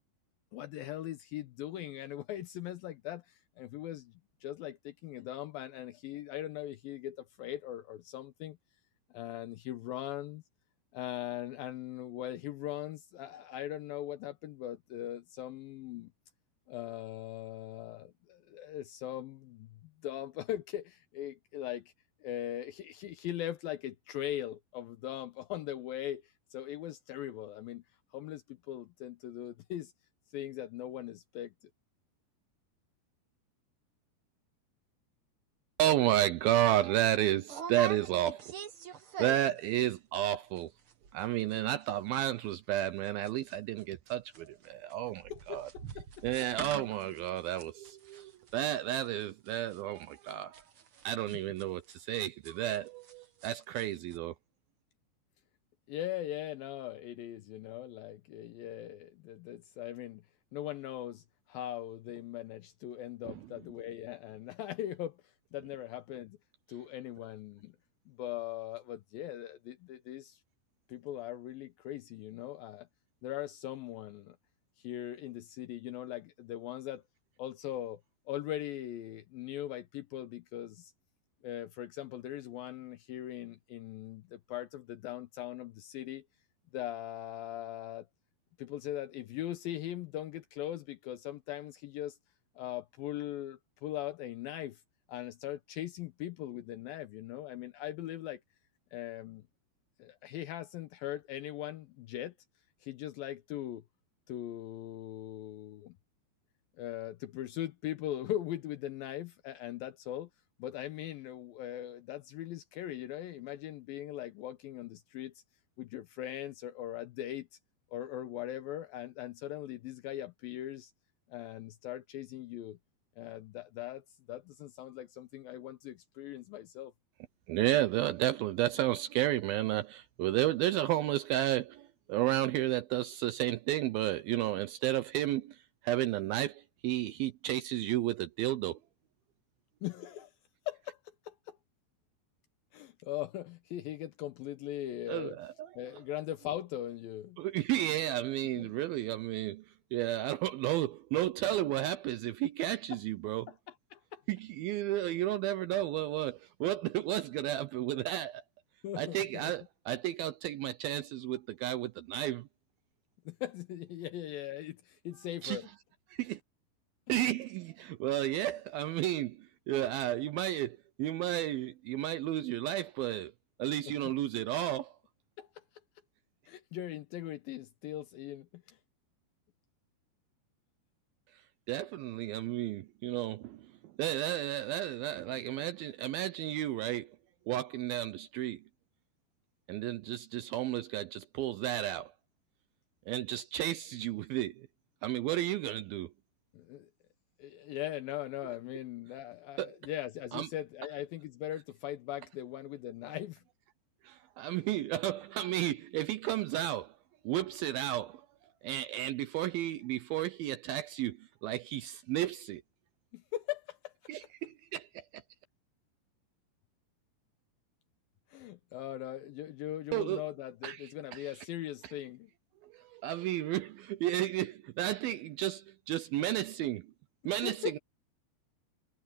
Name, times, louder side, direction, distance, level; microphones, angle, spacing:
voice 1, 0.5-4.1 4.4-8.6 9.1-10.4 10.9-16.1 16.7-21.9 22.2-27.8 28.1-29.9 30.3-31.5 45.3-46.5 51.3-51.4 55.9-60.2 60.5-65.2 65.5-66.4 66.7-67.8 68.1-70.4 70.9-72.9 73.2-74.4 74.8-77.0 77.4-78.0 78.3-80.9 81.4-86.2 86.7-88.1 88.6-92.2 92.6-94.8 95.1-98.4 98.9-99.5 100.0-102.3 102.8-103.8 104.3-106.0 106.8-110.3 110.6-115.3 115.8-117.5 117.9-120.9 121.3-122.8 123.2-126.9 139.8-140.3 140.7-141.0 141.2-141.6 142.7-145.4 145.8-147.4 148.6-148.7 152.9-153.0 153.5-154.2 158.8-159.5 163.3-165.7 173.9-174.1 175.4-175.6 176.5-178.8 196.5-196.9 197.4-203.4 213.1-213.9 218.3-222.3 227.4-227.8, left 13 dB, 80° left, 2.2 m, -40 dB
voice 2, 35.8-38.5 39.2-40.7 41.1-45.7 46.2-50.6 51.0-54.3 63.3-63.4 127.5-138.8 145.1-145.7 147.4-149.6 149.9-153.5 154.3-158.4 159.0-162.5 165.4-165.6 166.2-166.4 167.1-173.3 173.6-174.9 181.7-183.7 184.0-187.1 187.5-188.6 189.7-192.1 193.1-194.7 195.0-196.1 199.6-199.7 200.3-200.5 204.0-206.9 207.3-208.2 208.6-212.6 214.1-215.2 219.9-220.2 220.6-221.3 221.8-221.9 222.6-226.8 227.3-227.8, right 14 dB, 80° right, 2.2 m, -32 dB
sound 1, 37.5-39.6 39.9-40.3 40.6-40.7 40.9-41.2 41.5-43.8 44.1-53.1 53.4-53.8 54.1-54.2, right 7 dB, 55° right, 1.4 m, -44 dB
omnidirectional pair, 4.9 m